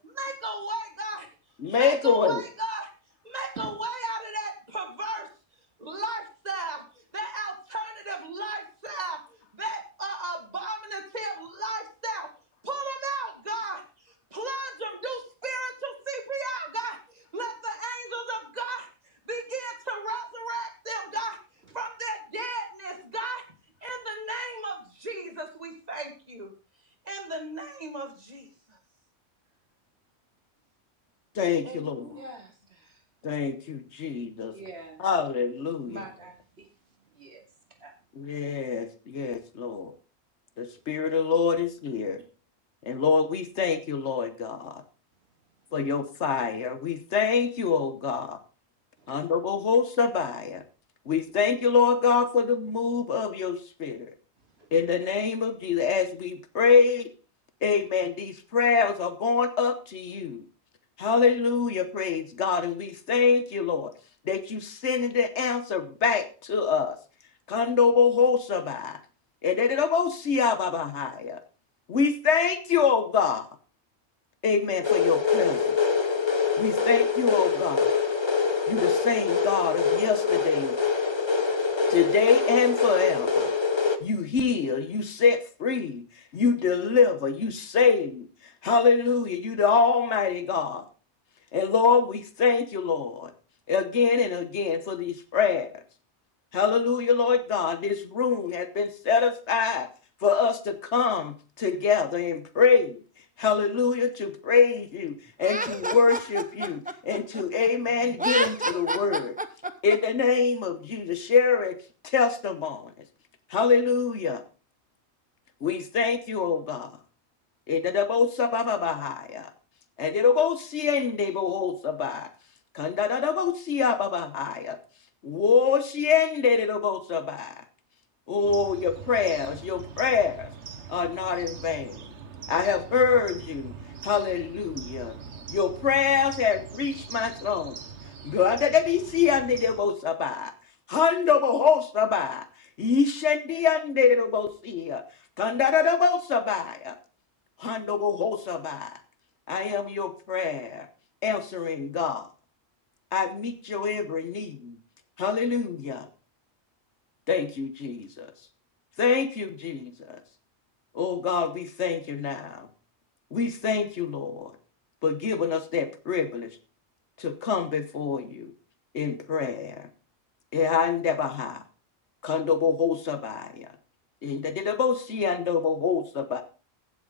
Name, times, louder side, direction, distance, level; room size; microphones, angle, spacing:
voice 1, 0.2-1.3 1.7-2.9 3.2-5.3 5.8-9.2 9.5-12.3 12.6-13.8 14.3-18.9 19.2-21.4 21.7-23.4 23.8-26.5 27.1-28.8 31.6-32.2, right 2 dB, 35° right, 2.2 m, -34 dB
voice 2, 1.6-2.4 31.4-32.1 33.2-34.6 35.0-36.1 38.2-39.9 40.6-42.2 42.9-44.8 45.7-48.4 49.1-50.6 51.1-54.1 54.7-57.1 57.6-60.4 61.0-63.9 64.3-67.0 67.5-69.0 69.4-71.4 71.9-73.5 74.4-75.6 76.6-77.9 78.7-80.7 81.9-83.5 84.0-86.0 86.3-88.3 88.6-90.8 91.5-93.3 93.7-95.8 96.5-99.9 100.2-103.0 103.4-109.4 109.8-111.8 112.0-112.9 113.5-114.4 115.6-116.9 117.7-119.5 120.0-122.3 122.7-124.8 125.2-127.5 128.3-130.5 130.9-132.0 132.5-133.7 134.0-135.2 135.5-137.8 138.2-140.5 140.9-142.5 142.8-145.0 145.4-147.0 147.6-149.0 149.5-150.9 151.2-152.3 153.1-154.8 155.2-156.1 157.3-158.3 159.0-160.2 160.9-162.7 163.3-164.5 165.0-166.5 167.2-168.5 168.9-169.9 170.5-171.6 172.2-173.7 174.2-176.4, left 6 dB, 85° left, 1.3 m, -25 dB
voice 3, 32.1-33.0 34.5-35.0 35.8-36.7 37.2-37.4 37.8-37.9 54.6-54.7, right 3 dB, 65° right, 2.8 m, -43 dB
sound 1, 74.8-84.0, left 5 dB, 25° left, 1.0 m, -24 dB
Laughter, 105.4-107.7 108.1-110.0, right 1 dB, 10° right, 0.7 m, -29 dB
sound 2, 128.4-139.8, right 6 dB, 85° right, 1.4 m, -42 dB
15.5 x 8.0 x 3.9 m
omnidirectional pair, 1.1 m